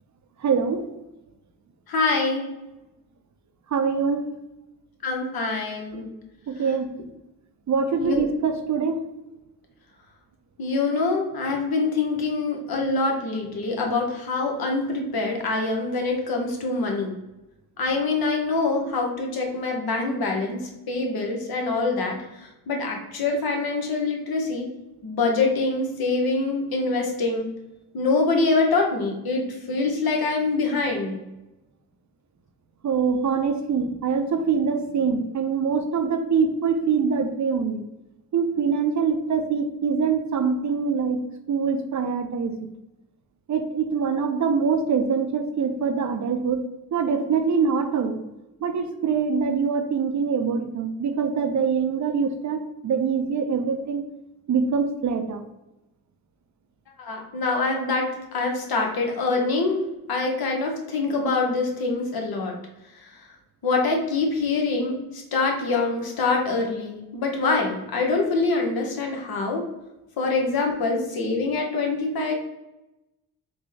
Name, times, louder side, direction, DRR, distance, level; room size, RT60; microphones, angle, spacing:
voice 1, 0.4-0.8 3.7-4.3 6.5-6.9 7.7-9.0 32.8-37.8 38.3-41.2 41.5-42.7 43.5-46.6 46.9-48.2 48.6-54.1 54.5-55.4, right 5 dB, 45° right, 7 dB, 0.6 m, -24 dB
voice 2, 1.9-2.5 5.0-6.1 6.6-6.7 8.0-8.2 10.6-17.1 17.8-22.2 22.7-24.7 25.0-27.5 27.9-31.2 57.0-62.5 63.6-69.6 70.2-72.3, left 3 dB, 65° left, 1 dB, 1.0 m, -25 dB
3.9 x 2.2 x 3.4 m, 0.95 s
supercardioid pair, 55°, 40 cm